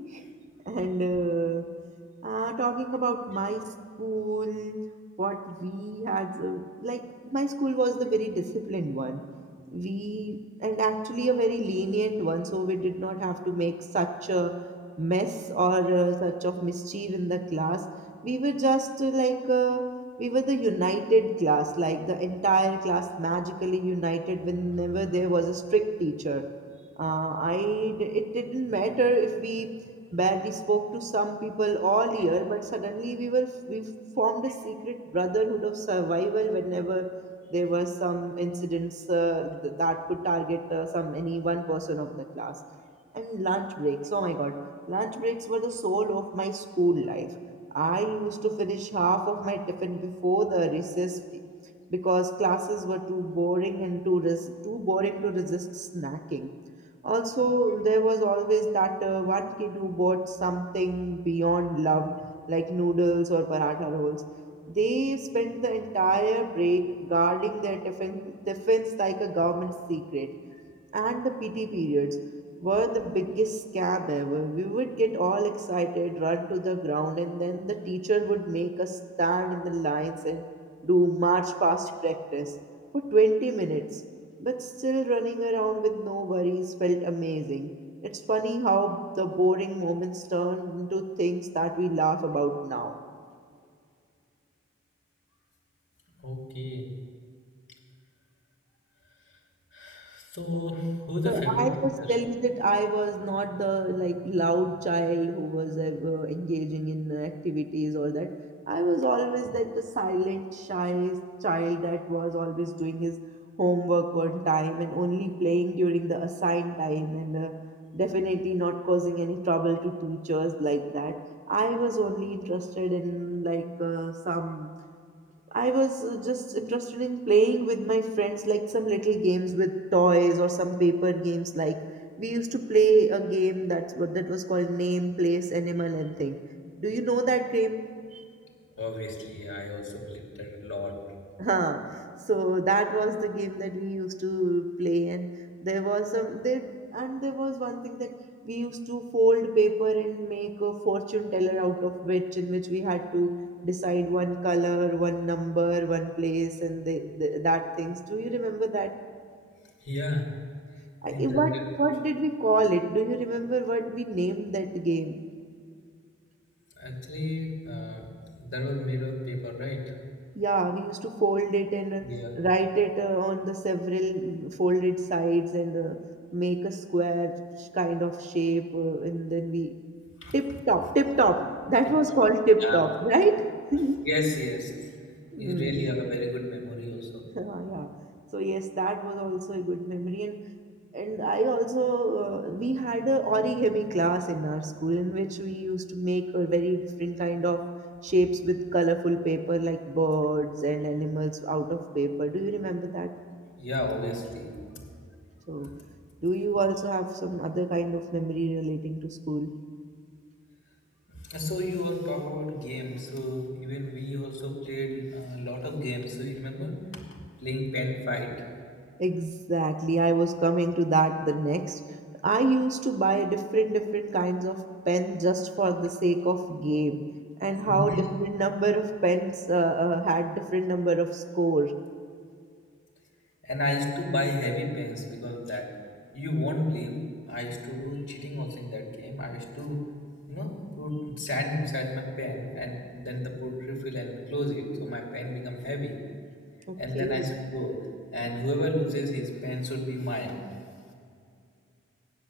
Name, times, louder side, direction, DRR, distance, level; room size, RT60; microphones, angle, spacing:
voice 1, 0.7-1.6 2.2-3.6 4.0-4.8 5.2-9.2 9.7-14.5 15.0-17.8 18.2-19.8 20.2-26.4 27.0-29.7 30.1-33.9 34.2-37.1 37.5-42.5 43.1-44.5 44.9-47.3 47.7-51.4 51.9-56.5 57.0-62.1 62.5-64.2 64.7-70.3 70.9-72.2 72.6-80.4 80.8-82.5 82.9-84.0 84.4-87.7 88.0-92.9 101.3-108.3 108.7-111.2 111.4-113.1 113.6-117.5 117.9-121.1 121.5-124.7 125.5-131.8 132.2-136.4 136.8-137.8 138.1-138.2 141.4-141.8 142.3-145.3 145.6-148.1 148.4-153.3 153.6-158.9 161.0-165.2 170.3-172.0 172.4-176.0 176.3-179.7 180.3-181.4 181.7-183.4 183.7-184.0 185.3-185.9 187.3-187.9 188.3-190.4 190.9-197.6 198.0-203.1 205.5-205.7 206.2-209.5 219.0-221.8 222.2-224.6 224.9-227.0 227.4-231.7 246.7-247.3, right 2 dB, 35° right, 9 dB, 0.7 m, -27 dB
voice 2, 96.2-96.8 99.7-102.1 138.8-140.9 159.8-160.3 161.0-161.5 166.8-168.1 168.4-169.9 172.0-172.4 180.2-180.3 182.1-182.2 182.6-182.8 184.0-184.7 185.4-187.2 203.6-204.5 211.2-218.5 227.6-228.0 233.4-235.7 236.1-237.0 237.3-239.8 240.3-246.0 246.8-247.8 248.1-250.3, left 1 dB, 70° left, 1 dB, 2.8 m, -32 dB
15.0 x 10.5 x 7.4 m, 2.3 s
head